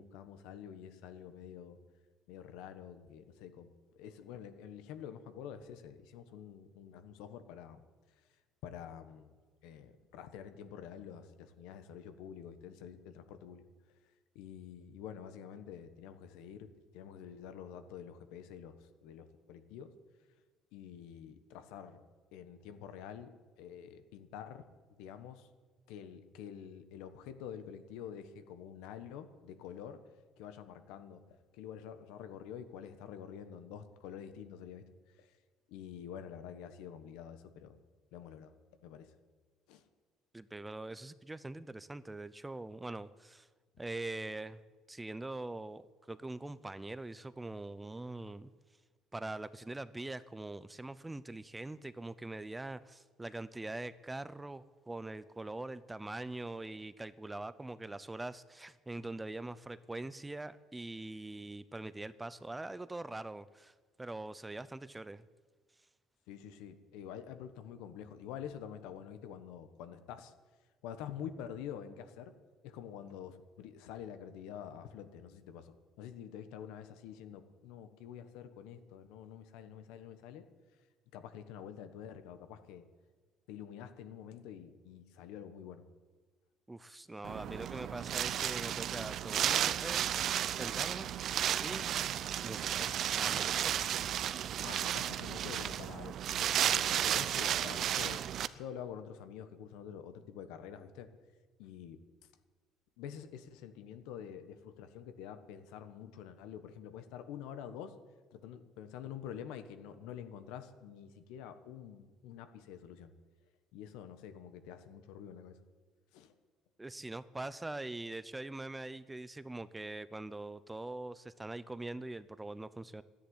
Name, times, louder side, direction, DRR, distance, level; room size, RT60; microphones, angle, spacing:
voice 1, 0.0-1.8 2.3-3.7 4.0-7.8 8.6-13.6 14.3-19.9 20.7-22.0 22.3-23.3 23.6-25.5 25.9-30.0 30.4-31.2 31.5-34.8 35.2-35.4 35.7-37.8 38.1-38.5 38.8-39.1 39.7-39.8 66.3-70.3 70.8-72.3 72.6-80.5 81.1-82.9 83.5-85.8 87.1-87.2 94.6-101.1 101.6-102.0 103.0-107.9 108.3-113.1 113.7-115.6 116.1-116.3, left 9 dB, 85° left, 10 dB, 1.3 m, -47 dB
voice 2, 40.3-43.5 43.8-44.6 44.9-48.5 49.1-65.3 86.7-90.0 90.5-91.1 91.5-91.9 92.4-93.6 116.8-123.0, right 2 dB, 10° right, 15 dB, 0.6 m, -43 dB
Wind, 87.2-98.5, right 10 dB, 55° right, 0.6 m, -33 dB
13.0 x 10.5 x 9.6 m, 1.4 s
cardioid pair, 115°, 0 cm